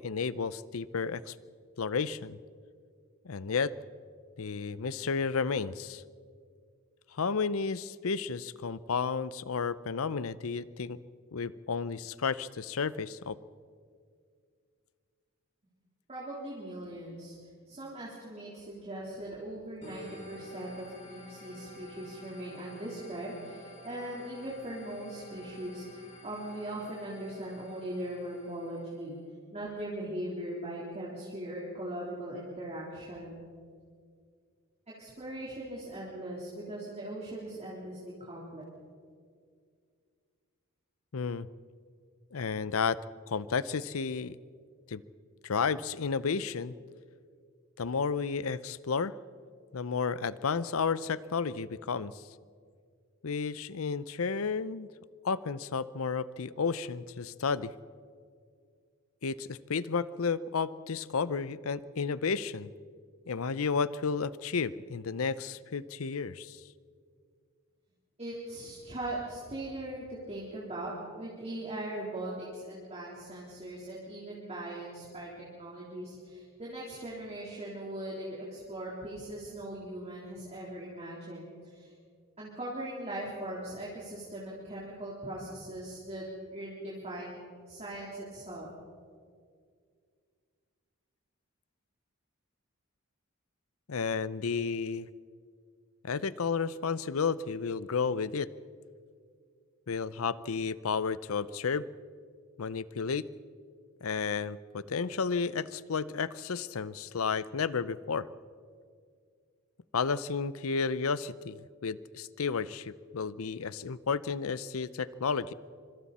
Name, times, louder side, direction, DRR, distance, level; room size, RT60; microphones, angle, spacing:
voice 1, 0.0-1.3 1.8-2.4 3.2-3.7 4.4-6.0 7.1-11.0 11.3-13.4 41.1-41.5 42.3-43.0 43.3-44.4 44.9-45.0 45.4-46.7 47.8-49.1 49.7-52.2 53.2-54.9 55.2-57.7 59.2-62.7 63.3-66.6 93.9-95.1 96.0-98.5 99.9-101.9 102.6-103.3 104.0-108.3 109.9-115.5, left 5 dB, 75° left, 17 dB, 0.6 m, -32 dB
voice 2, 16.1-17.3 17.7-29.2 29.5-33.5 35.0-38.6 68.2-81.9 82.4-86.2 86.5-87.3 87.7-88.7, right 1 dB, 30° right, -6 dB, 3.8 m, -40 dB
sound 1, 19.8-29.2, equal, 35° left, 4.8 m, -51 dB
25.5 x 25.0 x 4.3 m, 2.1 s
head